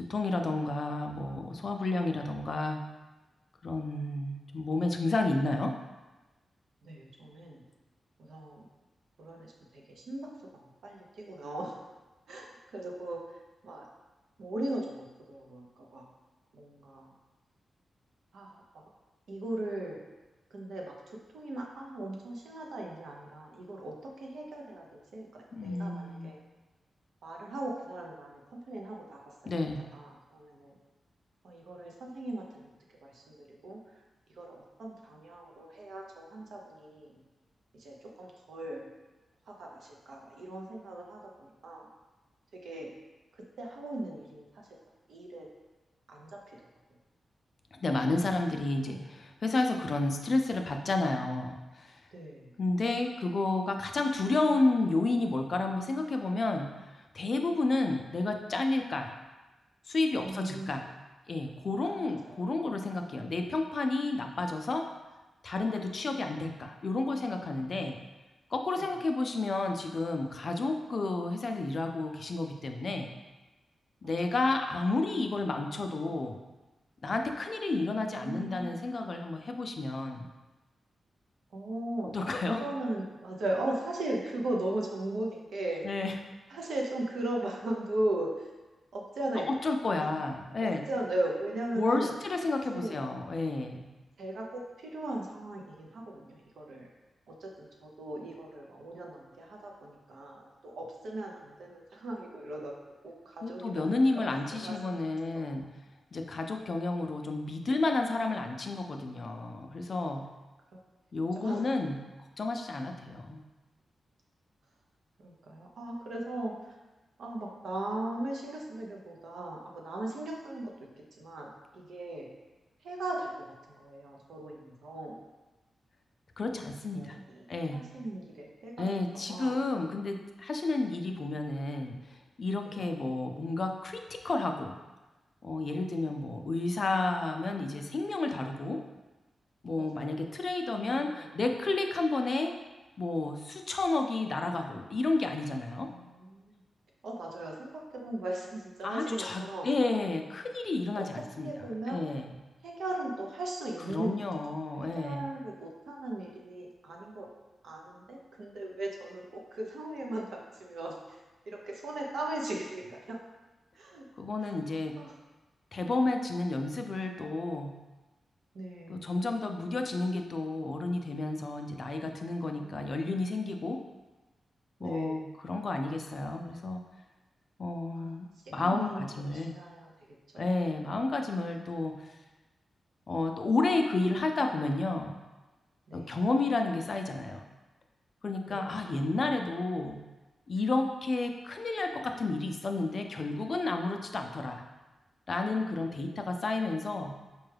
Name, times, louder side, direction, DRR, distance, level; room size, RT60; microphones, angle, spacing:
voice 1, 0.0-2.8 3.6-5.8 25.5-26.3 29.5-29.8 47.7-52.0 52.6-59.1 59.9-60.9 61.3-64.9 65.4-68.0 68.5-73.1 74.0-76.4 77.0-80.3 82.0-82.6 85.8-86.2 89.5-90.8 91.8-93.9 103.4-105.7 106.1-110.3 111.1-112.0 112.4-113.4 126.4-127.2 127.5-127.8 128.8-134.8 135.4-138.8 139.6-142.5 143.0-145.9 148.8-151.5 151.9-152.3 153.9-155.3 164.2-165.0 165.7-167.7 168.9-173.8 174.8-176.8 177.6-179.5 180.4-182.1 183.1-185.2 185.9-187.4 188.2-190.0 190.5-194.6 195.3-197.2, left 2 dB, 45° left, 4 dB, 0.3 m, -31 dB
voice 2, 6.8-7.6 8.2-8.7 9.2-11.8 12.3-13.9 14.4-16.1 16.5-17.2 18.3-18.6 19.3-20.0 20.5-26.4 27.2-30.8 31.4-32.7 33.0-33.8 34.3-37.2 37.7-38.8 39.5-41.9 42.5-42.9 43.6-44.7 45.1-45.5 46.1-46.6 46.9-47.0 48.9-49.1 52.1-52.5 60.2-60.9 61.8-62.8 63.1-63.3 68.8-68.9 74.0-74.3 77.9-78.8 81.5-85.9 86.5-88.5 88.9-89.5 90.0-90.1 90.6-92.2 92.5-93.0 94.2-96.9 97.3-102.8 103.0-105.0 105.3-105.6 110.7-110.8 111.3-111.7 115.2-116.8 117.2-120.7 121.1-122.3 122.8-125.2 126.9-128.9 129.1-129.6 132.6-132.8 136.2-136.5 139.8-140.3 140.9-141.1 145.9-146.5 147.0-149.7 150.9-151.1 151.4-152.0 152.6-157.3 157.6-163.2 163.7-164.1 164.4-164.5 164.9-165.2 168.5-169.2 172.5-173.0 174.8-175.4 178.0-178.1 178.4-179.9 180.3-180.5 185.9-186.2 188.5-188.9 195.7-196.2, right 1 dB, 80° right, 0 dB, 0.6 m, -38 dB
4.5 x 2.2 x 3.2 m, 1.1 s
wide cardioid pair, 115°, 0 cm